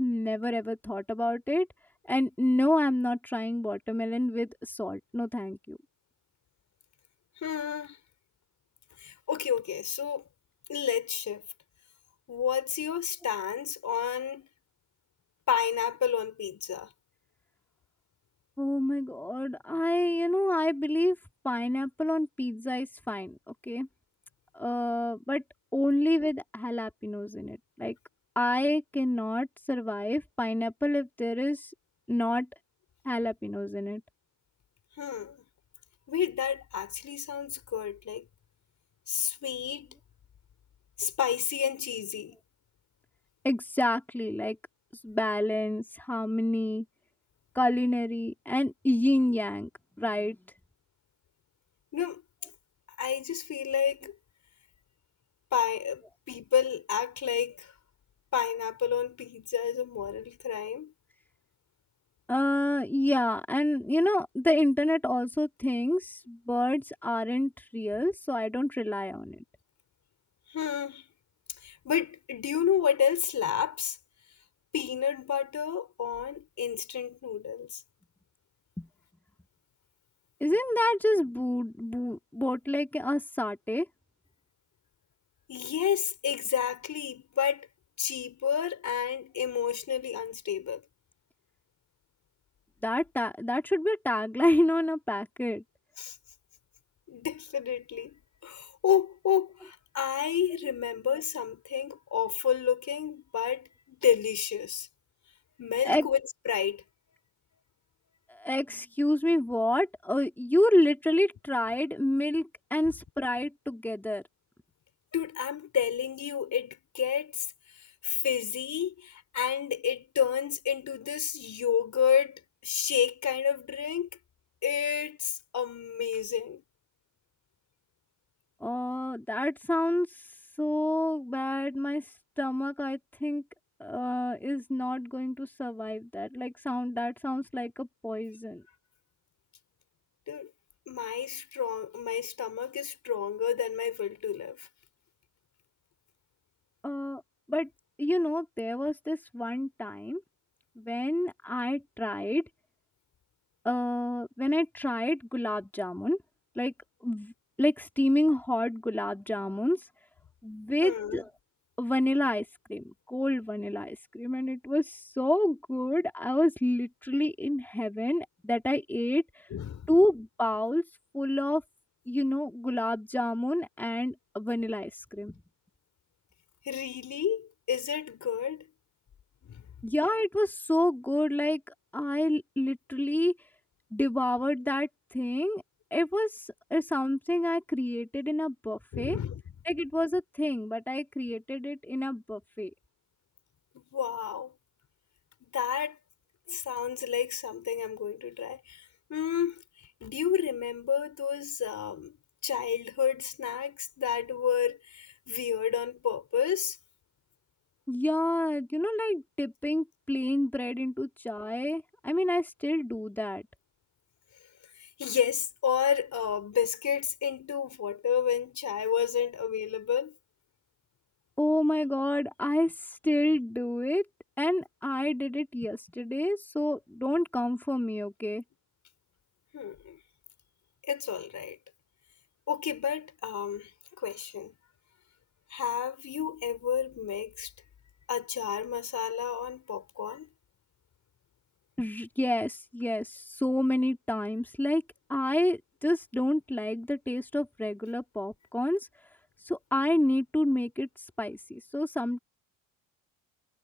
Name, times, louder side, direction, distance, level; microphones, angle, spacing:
voice 1, 0.0-1.7 2.0-5.8 18.6-21.2 21.4-23.4 23.7-23.9 24.5-25.4 25.7-27.9 28.4-31.7 32.1-32.5 33.0-34.0 43.4-44.6 45.0-46.8 47.5-49.7 50.0-50.4 62.3-69.4 78.8-78.9 80.4-83.9 92.8-95.6 105.8-106.1 108.3-114.2 128.6-130.3 130.6-133.4 133.8-138.6 146.8-147.2 147.5-147.7 148.0-150.2 150.8-152.4 153.6-156.2 156.6-156.7 157.0-157.3 157.6-159.9 160.4-161.3 161.8-169.5 169.9-170.8 171.1-171.6 172.1-175.4 179.8-181.6 181.9-183.3 183.9-185.6 185.9-189.2 189.6-192.7 207.9-213.4 221.4-224.0 224.4-228.4 241.8-244.8 245.1-248.9 249.4-252.2, left 1 dB, 5° left, 2.8 m, -29 dB
voice 2, 7.4-8.0 9.0-10.2 10.7-11.5 12.3-14.5 15.5-16.9 35.0-35.4 36.1-38.3 39.1-39.9 41.0-42.4 51.9-52.2 53.0-54.1 55.5-57.7 58.3-60.9 70.5-71.0 71.6-74.0 74.7-77.8 85.5-87.7 88.0-90.8 96.0-96.2 97.1-104.9 105.6-106.2 106.4-106.8 115.1-117.5 118.0-124.1 124.6-126.6 140.3-140.5 140.9-144.7 160.8-161.3 169.5-169.9 176.6-178.7 179.5-179.6 188.9-189.4 193.9-194.5 195.4-196.0 196.5-199.6 200.0-202.2 202.4-206.8 214.8-220.1 229.5-230.0 230.8-231.6 232.5-233.7 234.0-234.5 235.5-237.5 238.1-240.3, left 8 dB, 45° left, 4.7 m, -30 dB
supercardioid pair, 75°, 39 cm